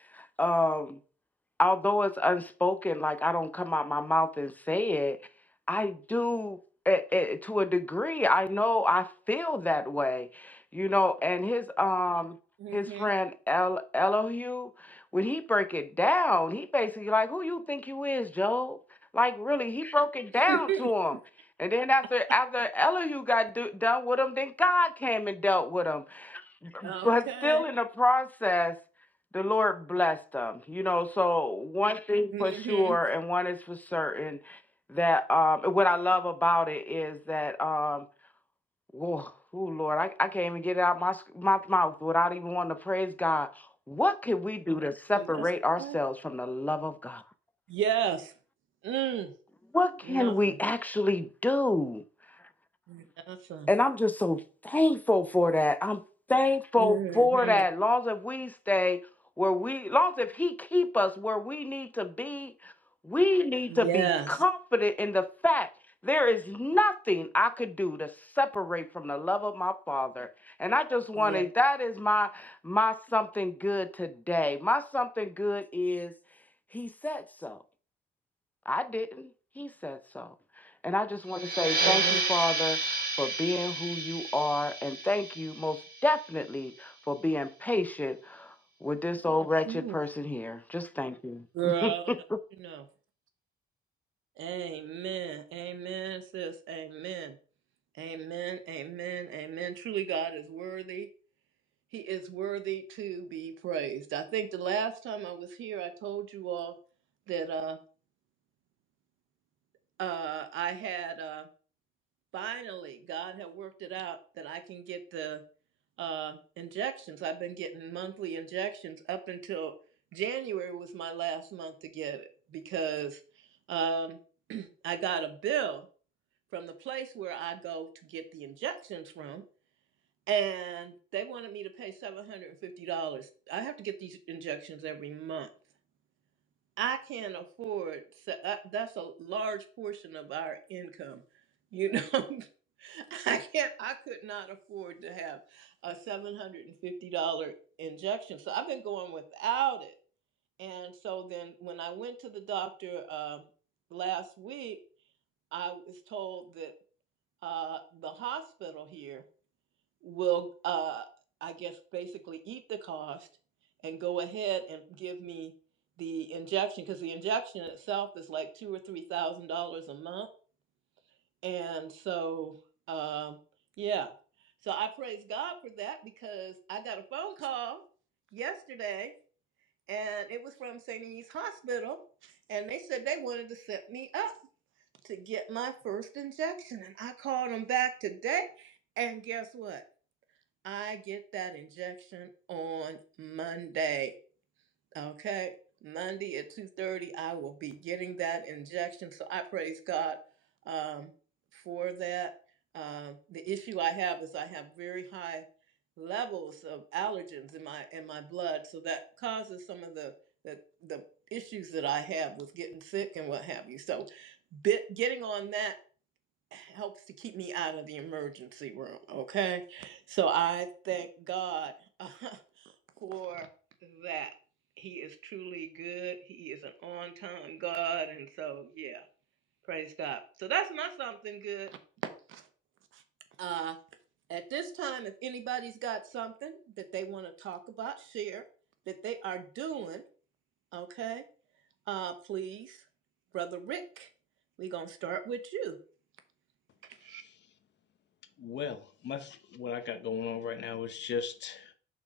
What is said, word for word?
Um, although it's unspoken, like I don't come out my mouth and say it, I do eh, eh, to a degree. I know I feel that way, you know. And his um his Mm-hmm. friend El Elohu, when he break it down, he basically like, who you think you is, Joe? Like really, he broke it down to him. And then after after Elihu got do, done with him, then God came and dealt with him. But still, Okay. in the process, the Lord blessed them. You know, so one thing for Mm-hmm. sure, and one is for certain, that um, what I love about it is that um, whoa, oh Lord, I, I can't even get it out my my mouth without even wanting to praise God. What can we do to Well, that's separate good. ourselves from the love of God? Yes. Mm. What can we Nothing. actually do? Nothing. And I'm just so thankful for that. I'm thankful for Mm-hmm. that. Long as we stay where we, long as if He keep us where we need to be, we need to be Yes. confident in the fact there is nothing I could do to separate from the love of my Father. And I just want Yeah. to, that is my my something good today. My something good is He said so. I didn't. He said so. And I just want to say thank you, Father, for being who you are. And thank you most definitely for being patient with this old wretched Mm. person here. Just thank you. Girl, you know. Amen. Amen, sis. Amen. Amen. Amen. Amen. Truly, God is worthy. He is worthy to be praised. I think the last time I was here, I told you all that uh, uh, I had uh, finally, God had worked it out that I can get the uh, injections. I've been getting monthly injections up until January was my last month to get it because um, I got a bill from the place where I go to get the injections from, and they wanted me to pay seven hundred fifty dollars. I have to get these injections every month. I can't afford, so uh, that's a large portion of our income. You know, I can't, I could not afford to have a seven hundred fifty dollars injection. So I've been going without it. And so then when I went to the doctor uh, last week, I was told that uh, the hospital here will, uh, I guess, basically eat the cost and go ahead and give me the injection, because the injection itself is like two or three thousand dollars a month. And so, um, yeah. So I praise God for that, because I got a phone call yesterday, and it was from Saint Anne's Hospital, and they said they wanted to set me up to get my first injection. And I called them back today, and guess what? I get that injection on Monday. Okay, Monday at two thirty, I will be getting that injection. So I praise God um, for that. Uh, the issue I have is I have very high levels of allergens in my in my blood, so that causes some of the the, the issues that I have with getting sick and what have you. So bit, getting on that helps to keep me out of the emergency room. Okay, so I thank God uh, for that. He is truly good. He is an on-time God, and so yeah, praise God. So that's my something good. Uh, at this time, if anybody's got something that they want to talk about, share that they are doing, okay, uh, please, Brother Rick, we're gonna start with you. Well, my what I got going on right now is just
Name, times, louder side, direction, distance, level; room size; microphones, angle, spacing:
voice 1, 0.1-1.0 1.6-5.2 5.7-6.6 6.9-12.4 12.7-18.8 19.1-21.2 21.6-28.8 29.3-34.6 34.9-38.1 38.9-47.2 49.7-52.0 53.7-56.0 56.3-59.0 59.4-62.7 63.0-65.7 66.0-76.1 76.7-77.6 78.7-79.3 79.6-80.3 80.8-88.5 88.8-92.2, left 1 dB, 10° left, 0.6 m, -28 dB
voice 2, 12.6-13.1 20.5-21.1 26.8-27.6 32.3-33.0 45.2-45.3 45.8-46.0 47.7-48.3 48.8-49.3 50.0-50.5 52.9-53.7 56.8-57.6 63.7-64.4 71.2-71.4 81.8-82.2 89.7-90.0 91.5-92.0 92.6-92.8 94.4-97.4 98.0-101.1 101.9-106.7 107.3-107.8 110.0-111.5 112.3-115.4 116.0-119.7 120.1-123.2 123.7-124.2 124.5-125.9 126.5-129.4 130.3-135.5 136.8-138.0 138.3-141.2 141.7-142.5 142.8-147.5 147.8-149.9 150.6-153.4 153.9-154.8 155.5-156.7 157.4-159.2 160.0-161.1 161.4-163.3 163.8-165.5 166.0-170.3 171.4-172.5 172.9-173.4 173.8-174.1 174.6-177.8 178.3-179.1 179.9-184.3 185.0-189.8 190.6-194.1 194.9-195.5 195.8-200.2 200.7-201.1 201.5-202.3 202.7-205.4 206.0-210.1 210.4-211.0 211.3-215.7 216.5-221.7 222.0-222.7 223.0-223.5 223.8-224.3 224.8-229.0 229.7-231.8 232.3-232.4 232.9-233.0 233.4-233.8 234.3-238.4 238.9-240.0 240.7-241.2 241.9-242.8 243.3-244.1 244.6-245.8 247.0-247.2, right 9 dB, 85° right, 1.0 m, -35 dB
sound 1, 81.3-86.5, right 3 dB, 50° right, 1.9 m, -31 dB
voice 3, 247.1-247.4 248.4-251.7, left 7 dB, 60° left, 1.0 m, -37 dB
5.8 x 4.3 x 5.1 m
cardioid pair, 90°, 20 cm